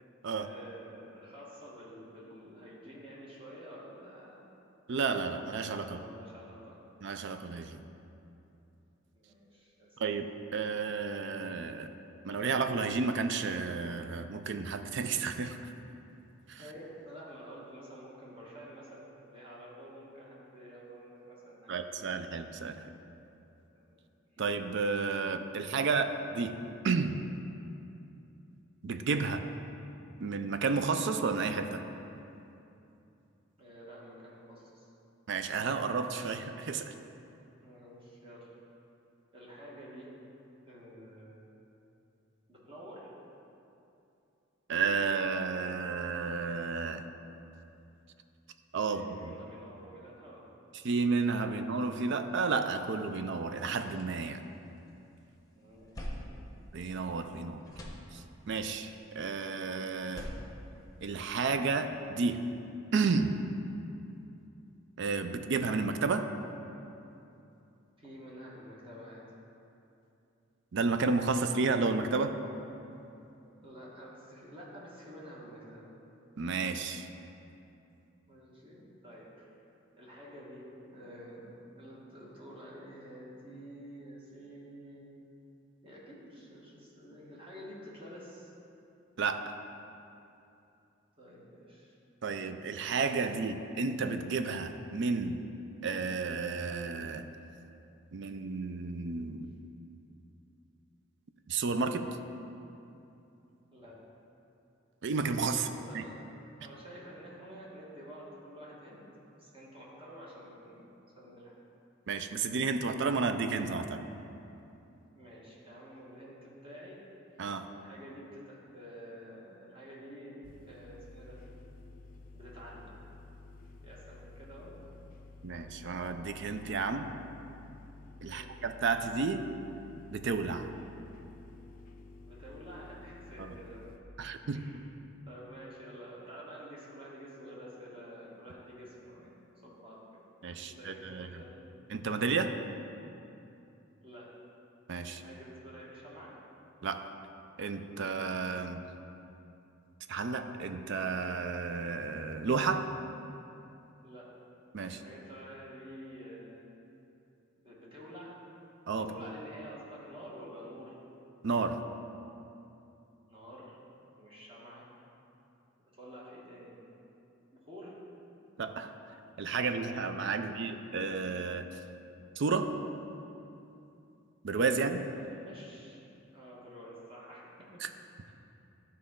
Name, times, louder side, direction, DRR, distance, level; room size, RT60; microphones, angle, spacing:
voice 1, 0.4-4.4 5.8-6.8 9.1-10.0 16.6-21.8 23.7-24.0 24.3-24.4 33.6-34.9 37.6-38.5 39.3-40.1 40.6-41.4 42.5-43.1 48.9-50.5 55.5-56.3 68.0-69.2 73.6-75.9 78.3-79.6 80.0-80.6 80.9-85.1 85.8-88.5 91.2-92.0 103.7-104.0 105.7-106.2 106.6-109.0 109.4-110.9 111.2-111.5 115.1-117.0 117.7-121.4 122.3-122.9 123.8-124.7 126.8-127.1 128.3-128.5 130.7-130.9 132.2-134.0 134.5-134.9 135.2-140.0 140.6-141.7 144.0-144.3 145.0-146.4 154.0-154.3 154.8-156.7 157.6-158.4 159.0-161.0 163.3-163.8 164.2-164.9 165.9-166.8 167.6-168.0 174.9-176.0 176.3-177.8, equal, 25° right, -5 dB, 1.3 m, -49 dB
voice 2, 4.9-6.0 7.0-7.8 10.0-10.3 10.5-11.9 12.2-15.6 16.5-16.6 21.7-22.9 24.4-26.5 26.8-27.2 28.8-29.4 30.2-31.8 35.3-36.9 44.7-47.0 48.7-49.3 50.8-54.4 56.7-57.6 58.1-60.3 61.0-62.4 62.9-63.3 65.0-66.3 70.7-72.3 76.4-77.1 89.2-89.6 92.2-95.4 95.8-97.3 98.1-99.5 101.5-102.1 105.0-105.7 105.9-106.0 112.1-114.0 117.4-117.7 125.4-127.0 128.2-129.4 130.1-130.7 133.4-133.5 134.2-134.6 140.4-141.4 141.9-142.5 144.9-145.2 146.8-147.0 147.6-148.8 150.1-152.9 154.7-155.0 158.9-159.1 161.4-161.8 168.6-168.9 169.4-171.7 172.4-172.7 174.4-175.0 177.8-177.9, right 4 dB, 60° right, 8 dB, 0.4 m, -32 dB
sound 1, 53.0-53.1 53.4-55.1 55.5-57.3 57.6-58.6 59.9-61.6, equal, 20° left, 0.8 m, -45 dB
sound 2, 120.4-134.0, left 3 dB, 40° left, 0.5 m, -52 dB
12.0 x 4.3 x 3.7 m, 2.8 s
head